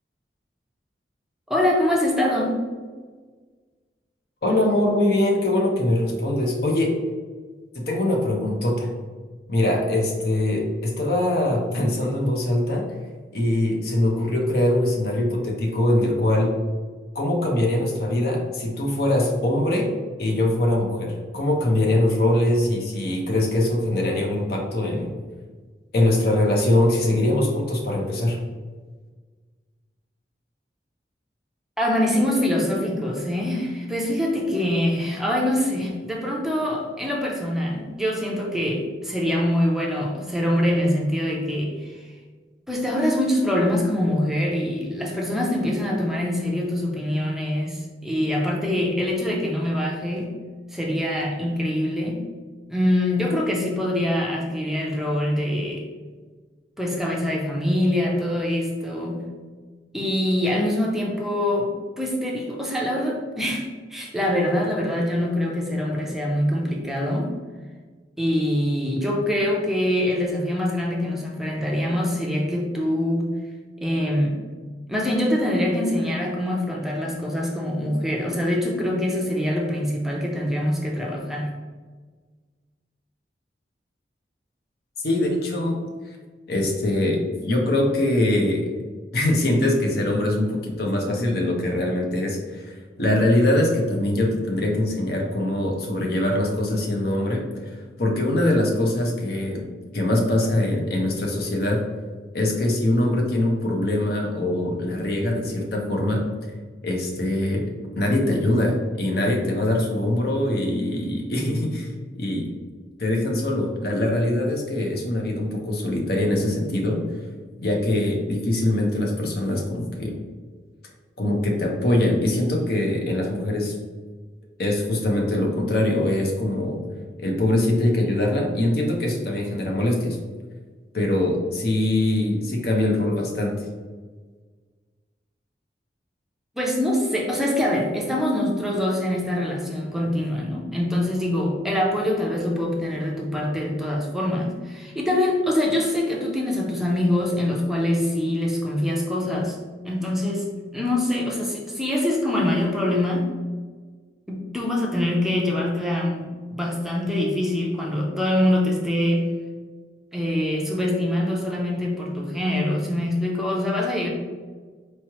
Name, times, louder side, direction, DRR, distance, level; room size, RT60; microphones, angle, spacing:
voice 1, 1.5-2.6 31.8-42.1 42.7-50.3 50.7-52.3 52.7-55.9 56.8-59.3 59.9-67.3 68.2-73.3 73.8-74.4 74.9-81.5 136.6-149.6 149.8-153.3 154.3-159.3 160.1-164.1, left 1 dB, ahead, -2 dB, 0.5 m, -24 dB
voice 2, 4.4-6.9 7.7-8.9 9.5-12.9 13.3-16.5 17.1-19.9 20.2-25.1 25.9-28.4 85.0-85.8 86.5-88.7 89.1-97.4 98.0-99.6 99.9-101.8 102.3-106.2 106.8-107.7 108.0-111.9 112.2-112.4 113.0-117.0 117.6-120.1 121.2-123.7 124.6-126.8 127.2-130.2 130.9-133.5, left 1 dB, 60° left, 1 dB, 0.8 m, -22 dB
4.6 x 3.1 x 3.0 m, 1.4 s
head